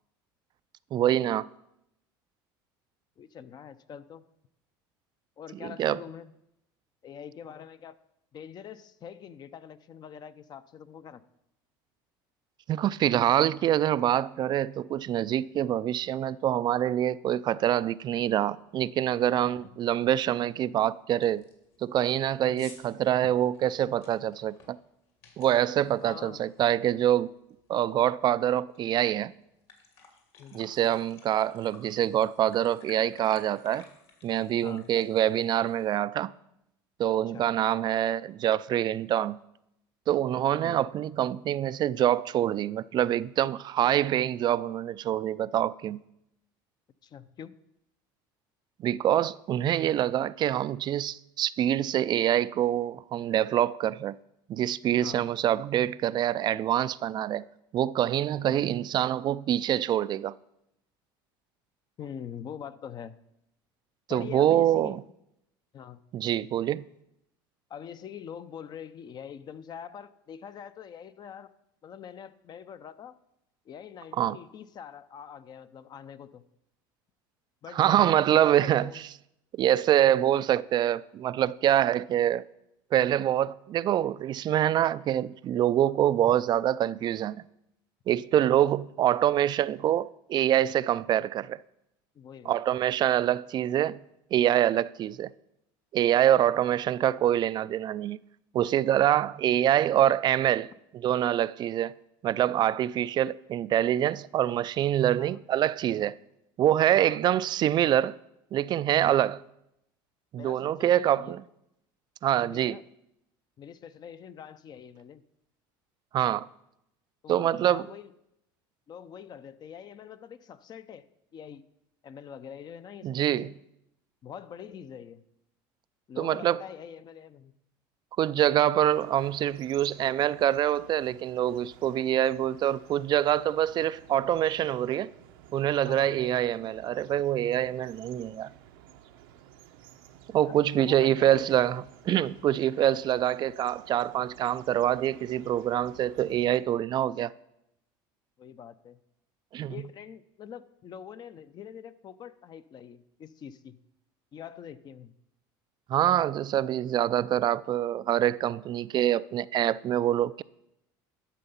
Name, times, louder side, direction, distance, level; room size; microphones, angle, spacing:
voice 1, 0.9-1.5 5.8-6.0 12.7-21.4 21.8-24.8 25.4-27.3 27.7-29.3 30.5-33.9 34.2-36.3 37.0-39.4 40.1-46.0 48.8-54.2 54.5-57.4 57.7-60.3 64.1-65.0 66.1-66.8 74.2-74.4 77.7-79.1 79.5-82.5 82.9-87.4 88.1-91.6 92.5-94.0 94.3-95.3 95.9-98.2 98.5-101.9 102.2-106.2 106.6-108.2 108.5-109.4 110.3-111.4 112.2-112.8 116.1-116.5 117.3-117.8 123.0-123.5 126.2-126.6 128.2-135.1 135.5-138.5 140.3-147.3 149.5-149.7 155.9-160.4, right 11 dB, 40° right, 0.3 m, -25 dB
voice 2, 3.2-4.2 5.4-6.3 7.0-8.0 8.3-11.2 19.4-19.7 22.5-22.7 26.0-26.5 30.4-30.7 34.6-34.9 37.3-37.5 40.6-40.8 47.0-47.5 55.0-55.3 58.4-58.6 62.0-63.2 64.1-65.0 65.7-66.0 67.7-71.5 71.8-73.1 73.6-76.4 77.6-79.0 88.3-88.5 92.1-92.6 98.9-99.3 105.2-105.4 106.9-107.4 109.0-109.1 110.3-111.4 112.4-112.8 113.6-115.2 117.2-118.1 118.9-121.1 121.3-121.6 122.0-123.5 124.2-125.2 126.1-127.5 135.8-136.2 140.4-141.5 148.4-149.0 149.7-153.8 154.3-155.1, left 8 dB, 40° left, 0.6 m, -44 dB
sound 1, 17.8-17.9 18.4-18.7 19.0-19.1 19.5-19.8 20.2-20.3 20.8-20.9 21.2-27.2 27.5-28.8 29.2-29.3 29.5-36.0, left 5 dB, 55° left, 2.6 m, -56 dB
sound 2, 128.8-146.6, right 11 dB, 85° right, 0.8 m, -54 dB
11.5 x 6.7 x 5.6 m
supercardioid pair, 105°, 11 cm